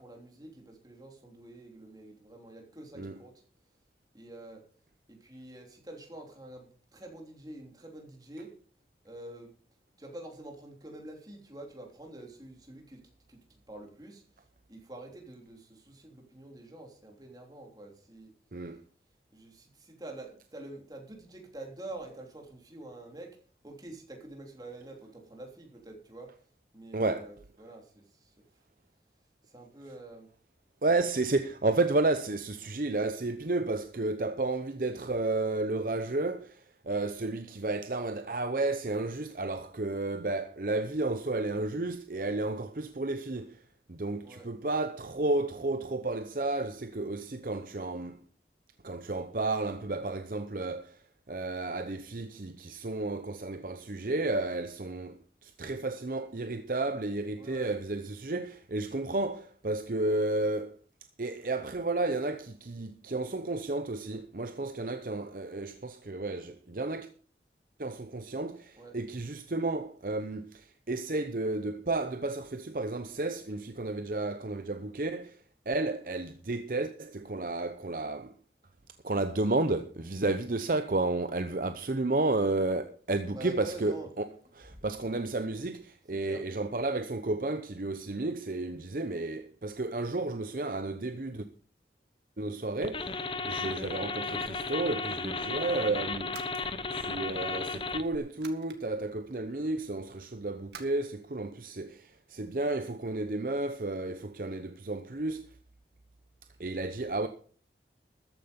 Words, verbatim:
pour la musique et parce que les gens sont doués et le méritent. Vraiment, il n'y a que ça mmh. qui compte. Et, euh, et puis, si tu as le choix entre un très bon D J et une très bonne D J, euh, tu vas pas forcément prendre quand même la fille, tu vois, tu vas prendre celui, celui qui, qui, qui, qui parle le plus. Et il faut arrêter de, de se soucier de l'opinion des gens, c'est un peu énervant, quoi. Si, mmh. je, si, si tu as deux D J que tu adores et tu as le choix entre une fille ou un mec, ok, si tu as que des mecs sur la line-up, autant prendre la fille peut-être, tu vois. Mais ouais. euh, voilà, c'est un peu... Euh... Ouais, c'est, c'est, en fait, voilà, c'est, ce sujet il est assez épineux parce que t'as pas envie d'être euh, le rageux, euh, celui qui va être là en mode ah ouais, c'est injuste, alors que bah, la vie en soi elle est injuste et elle est encore plus pour les filles. Donc ouais. tu peux pas trop, trop, trop parler de ça. Je sais que aussi quand tu en, quand tu en parles un peu, bah, par exemple, euh, à des filles qui, qui sont concernées par le sujet, euh, elles sont très facilement irritables et irritées ouais. vis-à-vis de ce sujet. Et je comprends. Parce que... Et, et après, voilà, il y en a qui, qui, qui en sont conscientes aussi. Moi, je pense qu'il y en a qui en... Euh, je pense que, ouais, je, il y en a qui en sont conscientes ouais. et qui, justement, euh, essayent de ne pas, de pas surfer dessus. Par exemple, Cess, une fille qu'on avait déjà, qu'on avait déjà bookée, elle, elle déteste qu'on la, qu'on la, qu'on la demande vis-à-vis de ça, quoi. On, elle veut absolument euh, être bookée ouais, parce, que on, parce qu'on aime sa musique. Et, et j'en parlais avec son copain qui lui aussi mixe et il me disait, mais parce qu'un jour, je me souviens, à nos débuts de nos soirées, j'avais rencontré Christo et puis je lui ai dit, ouais, euh, euh, c'est cool et tout, ta, ta copine elle mixe, on serait chaud de la booker, c'est cool, en plus c'est bien, il faut qu'on ait des meufs, euh, il faut qu'il y en ait de plus en plus. Et il a dit, ah ouais,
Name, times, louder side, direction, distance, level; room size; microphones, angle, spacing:
voice 1, 0.0-3.4 4.1-4.6 5.1-8.5 9.0-9.5 10.0-13.0 13.3-14.2 14.7-18.3 19.3-23.4 23.6-26.3 26.7-28.4 29.4-30.3 44.2-44.5 57.4-57.8 68.8-69.0 83.3-84.1 84.7-84.8 85.5-85.7 86.2-86.4, right 2 dB, 20° right, 3.2 m, -46 dB
voice 2, 26.9-27.3 30.8-43.6 43.9-48.2 48.8-51.0 51.3-60.8 61.2-67.1 67.8-75.4 75.7-78.3 79.0-84.3 84.6-91.5 92.4-96.4 96.9-105.5 106.6-107.3, right 2 dB, 50° right, 0.8 m, -32 dB
sound 1, 92.8-98.2, left 4 dB, 30° left, 0.8 m, -34 dB
sound 2, 96.3-97.3 98.0-98.8 100.7-101.0, right 6 dB, 75° right, 2.0 m, -48 dB
14.0 x 9.6 x 5.2 m
head